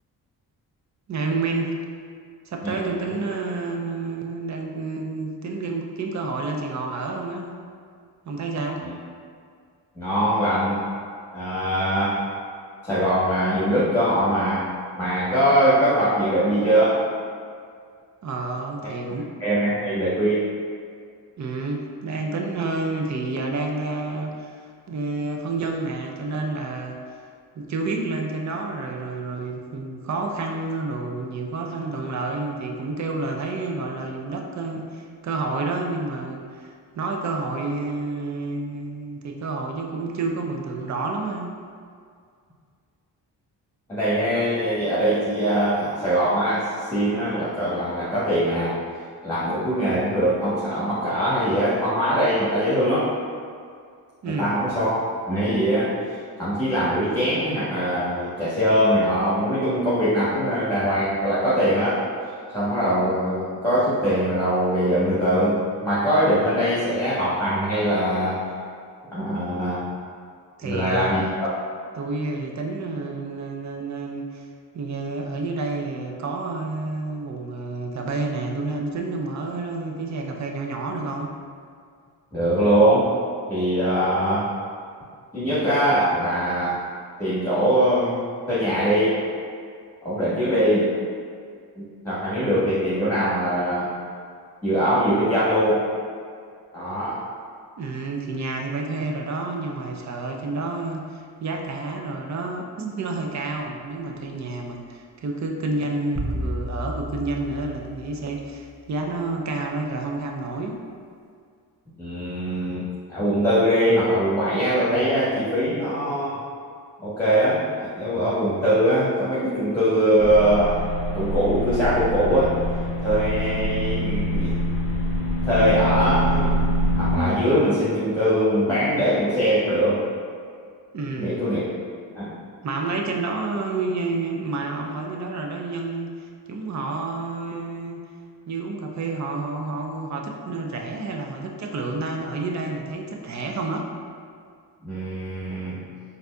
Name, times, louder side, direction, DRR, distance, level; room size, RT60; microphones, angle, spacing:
voice 1, 1.1-1.8 2.5-7.5 8.3-8.8 18.2-19.3 21.4-27.0 27.5-41.5 54.2-54.6 70.6-71.1 71.9-74.5 74.7-81.3 97.8-110.8 130.9-131.5 132.6-138.0 138.5-143.9, right 3 dB, 40° right, 2 dB, 0.5 m, -29 dB
voice 2, 9.9-10.9 11.3-12.2 12.8-14.7 14.9-17.1 19.4-20.4 43.9-48.8 49.2-53.1 54.2-55.9 56.4-62.0 62.5-68.4 69.1-69.9 70.6-71.5 82.3-83.1 83.5-84.5 85.3-86.8 87.2-89.2 90.0-90.9 91.7-93.9 94.6-95.8 96.7-97.2 112.0-116.4 117.0-120.8 121.1-122.6 123.0-124.5 125.4-126.5 126.9-130.0 131.2-131.6 132.1-132.3 144.8-145.9, equal, 5° left, -12 dB, 1.3 m, -22 dB
sound 1, 106.1-108.6, equal, 20° right, 1.5 m, -31 dB
sound 2, 120.2-127.2, equal, 50° left, 0.6 m, -25 dB
4.0 x 2.6 x 2.2 m, 2.2 s
supercardioid pair, 45°, 45 cm